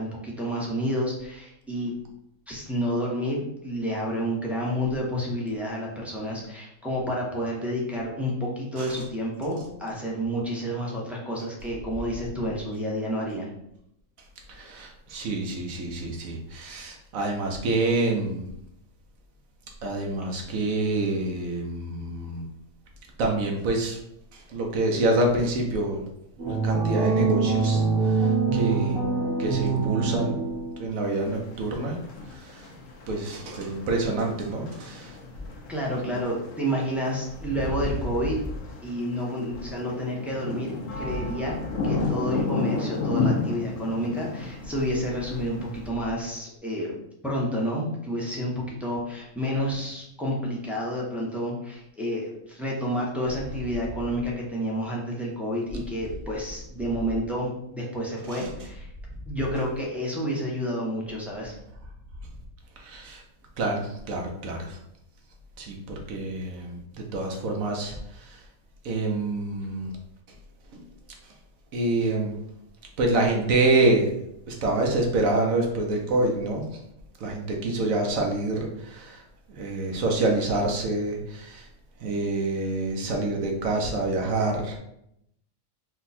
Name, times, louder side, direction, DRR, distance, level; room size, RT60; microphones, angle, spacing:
voice 1, 0.0-1.9 2.5-13.5 35.7-38.4 38.8-41.6 41.8-46.9 47.2-58.9 59.3-61.5, equal, ahead, -5 dB, 0.7 m, -30 dB
voice 2, 14.5-18.5 19.8-22.5 23.2-24.0 24.3-26.1 26.5-29.0 29.4-30.4 30.8-32.0 32.3-32.7 33.1-35.2 36.0-36.1 58.3-58.5 62.8-63.2 63.6-64.8 65.6-68.4 68.8-69.9 71.7-72.4 73.0-74.2 74.5-76.7 77.2-79.2 79.5-81.7 82.0-84.8, right 2 dB, 70° right, 1 dB, 1.2 m, -27 dB
sound 1, 26.4-30.9, right 4 dB, 45° right, 1.5 m, -24 dB
sound 2, 31.0-45.9, left 4 dB, 65° left, 1.1 m, -33 dB
4.5 x 2.3 x 4.1 m, 0.77 s
omnidirectional pair, 1.5 m